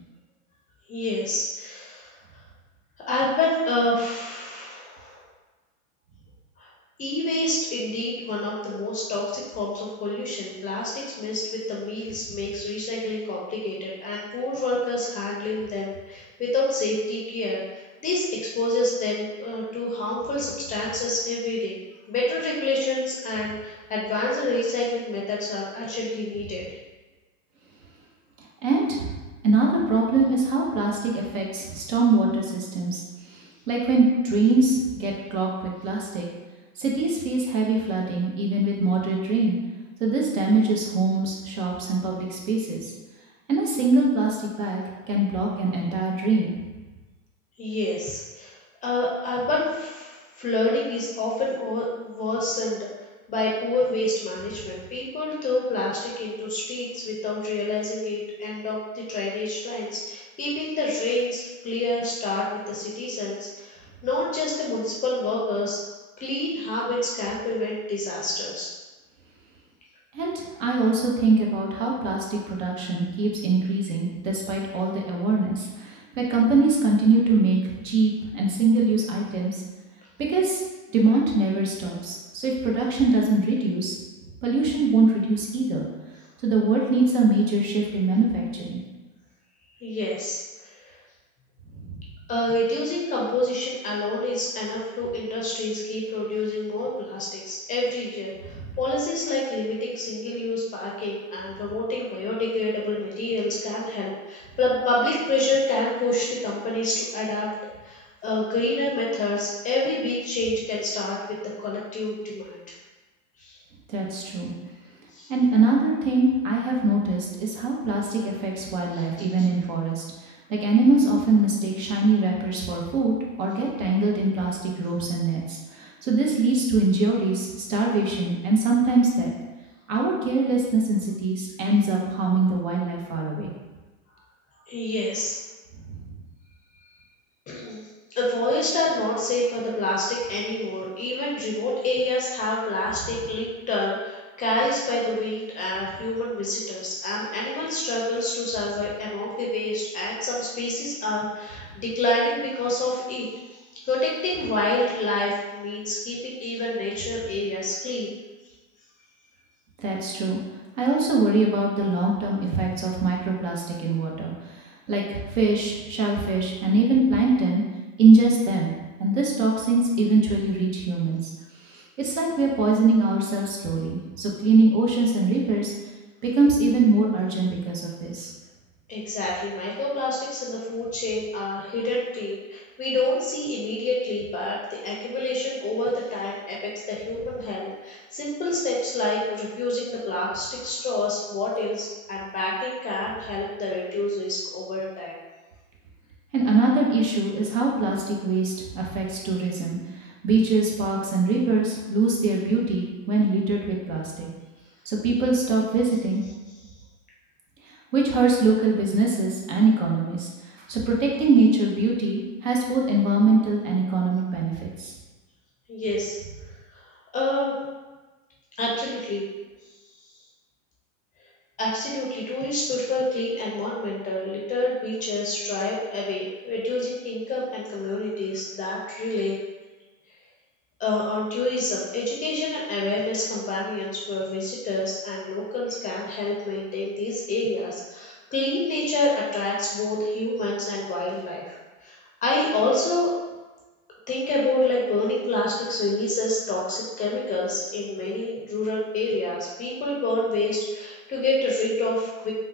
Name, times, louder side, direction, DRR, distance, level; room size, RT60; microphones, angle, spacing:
voice 1, 0.9-2.1 3.1-5.2 6.6-6.7 7.0-17.6 18.0-21.7 22.1-26.6 47.6-48.6 48.8-52.8 53.3-65.8 66.2-68.7 89.8-90.9 92.3-107.5 107.8-112.6 113.4-113.6 115.1-115.3 118.9-119.0 134.7-135.4 137.5-137.8 138.2-158.1 178.9-195.1 215.7-216.2 217.1-217.5 218.6-219.2 221.6-229.4 230.8-241.6 241.8-242.0 242.2-243.1 244.1-252.3, left 2 dB, 20° left, -3 dB, 0.5 m, -27 dB
voice 2, 28.6-29.1 29.4-33.0 33.3-36.3 36.8-39.6 40.0-42.9 43.5-44.8 45.1-46.5 70.1-79.6 80.2-80.6 80.9-84.0 84.4-85.8 86.4-88.8 91.8-92.0 113.9-114.5 115.3-129.3 129.9-133.5 135.9-136.0 159.8-160.4 160.8-164.6 164.9-167.6 168.0-168.7 169.0-171.2 171.6-175.7 176.2-178.3 196.3-204.3 204.8-206.2 207.9-210.3 210.7-214.9, right 3 dB, 65° right, -1 dB, 0.9 m, -23 dB
3.6 x 2.2 x 2.7 m, 1.2 s
hypercardioid pair, 110°, 40 cm